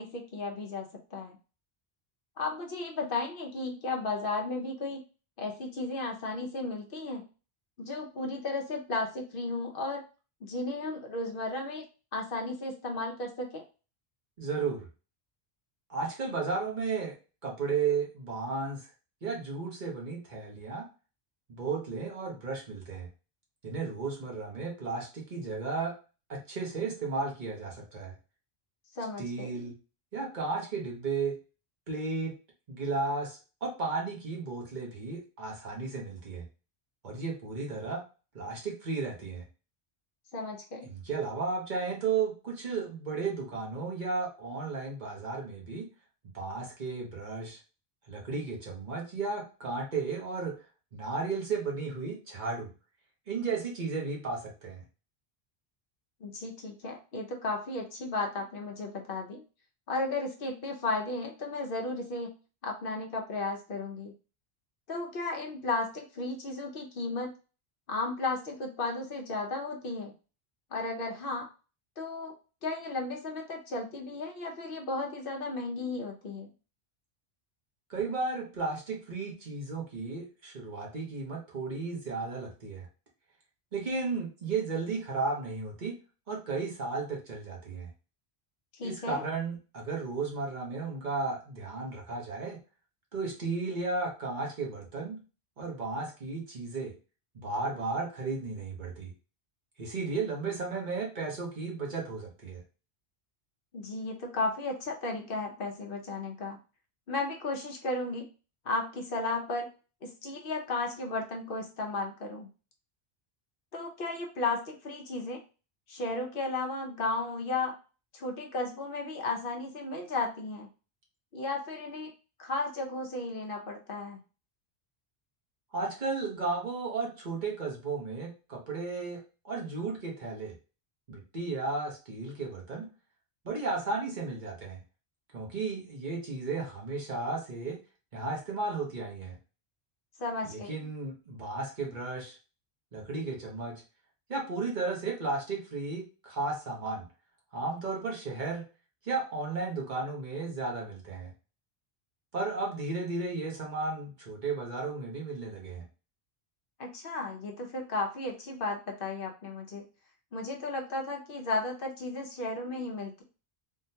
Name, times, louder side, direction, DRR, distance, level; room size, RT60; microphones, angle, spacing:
voice 1, 0.0-1.4 2.4-5.0 5.4-7.2 7.8-10.0 10.4-11.9 12.1-13.6 28.9-29.5 40.3-40.9 56.2-59.4 59.9-62.3 62.6-64.1 64.9-67.3 67.9-70.1 70.7-71.5 72.0-72.4 72.6-76.5 88.7-89.2 103.7-106.6 107.1-108.3 108.6-109.7 110.0-112.5 113.7-115.4 115.9-117.7 118.1-120.7 121.3-122.1 122.4-124.2 140.2-140.7 156.8-159.9 160.3-163.2, left 3 dB, 65° left, 2 dB, 0.8 m, -34 dB
voice 2, 14.4-14.9 15.9-17.2 17.4-18.9 19.2-20.9 21.5-23.1 23.6-26.0 26.3-28.1 29.2-29.7 30.1-31.4 31.9-32.3 32.7-36.4 37.0-38.0 38.3-39.4 40.8-45.9 46.3-47.6 48.1-50.6 50.9-52.7 53.3-54.8 77.9-82.9 83.7-86.0 86.3-87.9 88.8-92.6 93.1-95.2 95.6-97.0 97.3-99.1 99.8-102.6 125.7-130.6 131.1-132.9 133.4-134.8 135.3-137.8 138.1-139.4 140.5-142.4 142.9-143.8 144.3-147.0 147.5-148.6 149.0-151.3 152.3-155.8, right 4 dB, 50° right, -2 dB, 1.1 m, -34 dB
3.7 x 2.2 x 2.7 m, 0.33 s
omnidirectional pair, 1.0 m